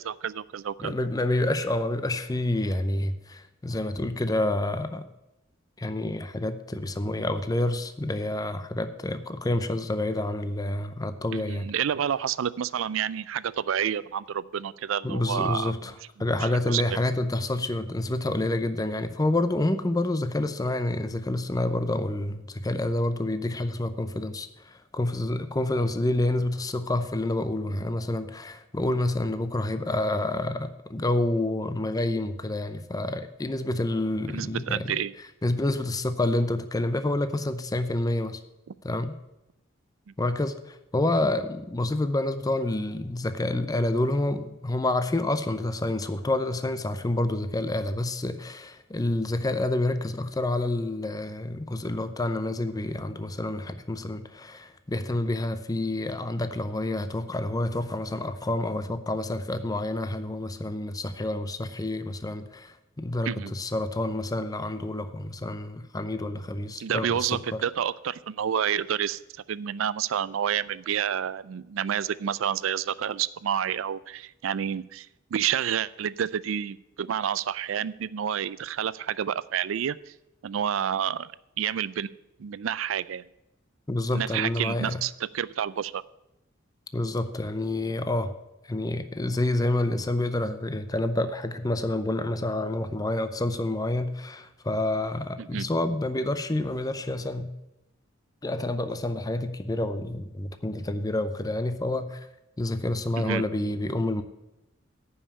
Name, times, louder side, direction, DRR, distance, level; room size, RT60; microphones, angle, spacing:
voice 1, 0.0-0.9 11.3-15.7 16.4-16.8 34.3-35.1 63.3-63.5 66.8-69.2 69.5-80.0 80.4-81.3 81.6-82.1 82.4-83.3 84.1-86.0 95.4-95.7 103.2-103.4, right 9 dB, 75° right, 19 dB, 0.4 m, -29 dB
voice 2, 0.8-5.1 5.8-11.7 15.0-15.9 16.2-34.9 35.4-38.4 38.8-39.1 40.2-40.6 40.9-67.6 83.9-85.0 86.9-88.3 88.7-97.5 98.4-102.3 102.6-104.2, left 1 dB, 20° left, 10 dB, 0.6 m, -28 dB
9.7 x 5.6 x 8.4 m, 0.90 s
head